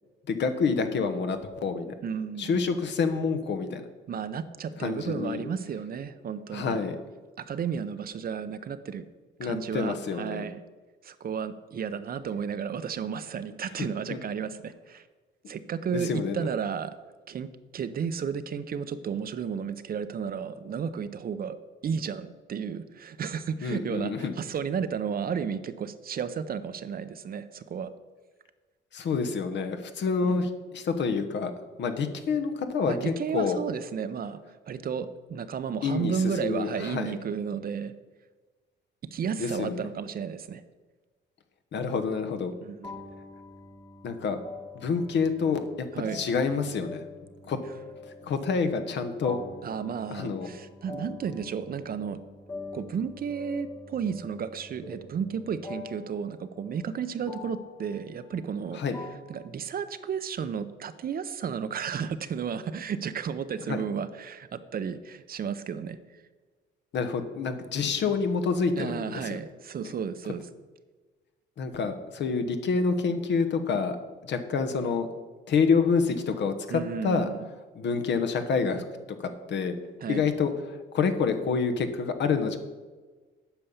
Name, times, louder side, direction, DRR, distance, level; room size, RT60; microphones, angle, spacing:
voice 1, 0.3-1.9 2.4-3.8 4.8-5.4 6.5-7.0 9.4-10.5 15.9-16.4 23.6-24.3 28.9-31.5 31.8-33.6 35.8-36.1 36.4-37.2 39.4-39.8 41.7-42.5 44.0-44.4 44.7-45.6 46.1-47.1 47.4-47.6 48.2-49.4 50.1-50.5 58.7-59.0 63.7-63.8 66.9-69.4 69.8-69.9 71.6-74.0 74.2-75.1 75.5-77.3 77.8-78.8 79.5-79.8 80.1-82.6, left 5 dB, 65° left, 8 dB, 1.0 m, -27 dB
voice 2, 2.0-2.6 4.1-6.8 7.4-9.0 9.4-10.6 11.0-15.1 15.5-16.9 17.3-21.6 21.8-27.9 30.2-30.5 32.9-37.9 39.1-40.6 42.6-42.9 45.9-46.2 49.6-52.2 52.7-58.8 59.3-66.0 68.8-70.5 76.7-77.4 80.0-80.3, right 7 dB, 50° right, 12 dB, 0.6 m, -33 dB
sound 1, 42.8-59.5, left 3 dB, 20° left, 1.2 m, -45 dB
8.9 x 5.4 x 7.1 m, 1.3 s
cardioid pair, 90°, 20 cm